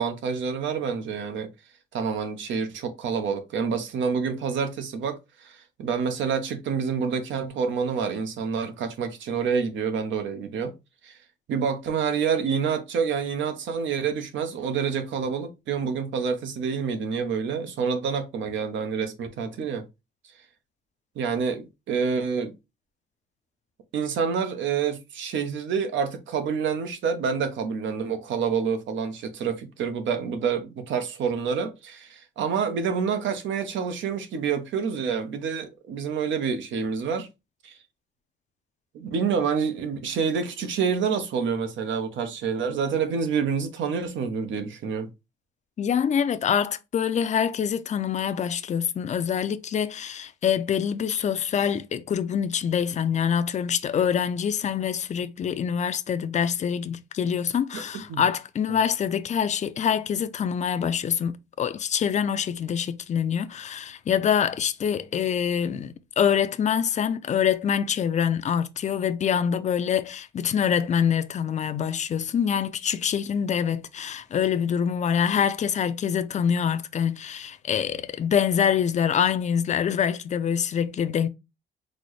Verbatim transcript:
avantajları var bence yani. Tamam hani şehir çok kalabalık. En basitinden bugün pazartesi bak. Ben mesela çıktım, bizim burada kent ormanı var. İnsanlar kaçmak için oraya gidiyor. Ben de oraya gidiyorum. Bir baktım her yer iğne atacak. Yani iğne atsan yere düşmez. O derece kalabalık. Diyorum bugün pazartesi değil miydi? Niye böyle? Sonradan aklıma geldi, hani resmi tatil ya. Yani e, insanlar e, şehirde artık kabullenmişler. Ben de kabullendim o kalabalığı falan, işte trafiktir, bu da bu da bu tarz sorunları. Ama bir de bundan kaçmaya çalışıyormuş gibi yapıyoruz ya. Bir de bizim öyle bir şeyimiz var. Bilmiyorum hani şeyde, küçük şehirde nasıl oluyor mesela bu tarz şeyler? Zaten hepiniz birbirinizi tanıyorsunuzdur diye düşünüyorum. Yani evet, artık böyle herkesi tanımaya başlıyorsun. Özellikle e, belli bir sosyal e, grubun içindeysen, yani atıyorum işte öğrenciysen ve sürekli üniversitede derslere gidip geliyorsan artık üniversitedeki her şey, herkesi tanımaya başlıyorsun. O çevren o şekilde şekilleniyor. Ya da işte e, öğretmensen öğretmen çevren artıyor ve bir anda böyle bütün öğretmenleri tanımaya başlıyorsun. Yani küçük şehrin de evet öyle bir durumu var. Yani herkes herkese tanıyor artık. Hani e, benzer yüzler, aynı yüzler belki de böyle sürekli denk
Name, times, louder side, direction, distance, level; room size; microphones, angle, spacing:
voice 1, 0.0-1.5 1.9-10.7 11.0-11.2 11.5-19.8 21.2-22.5 23.9-37.3 37.6-37.8 38.9-45.1 57.7-57.8 58.1-58.2, right 6 dB, 70° right, 0.8 m, -27 dB
voice 2, 45.8-81.3, left 8 dB, 35° left, 0.4 m, -25 dB
4.1 x 2.1 x 3.1 m
cardioid pair, 90°, 20 cm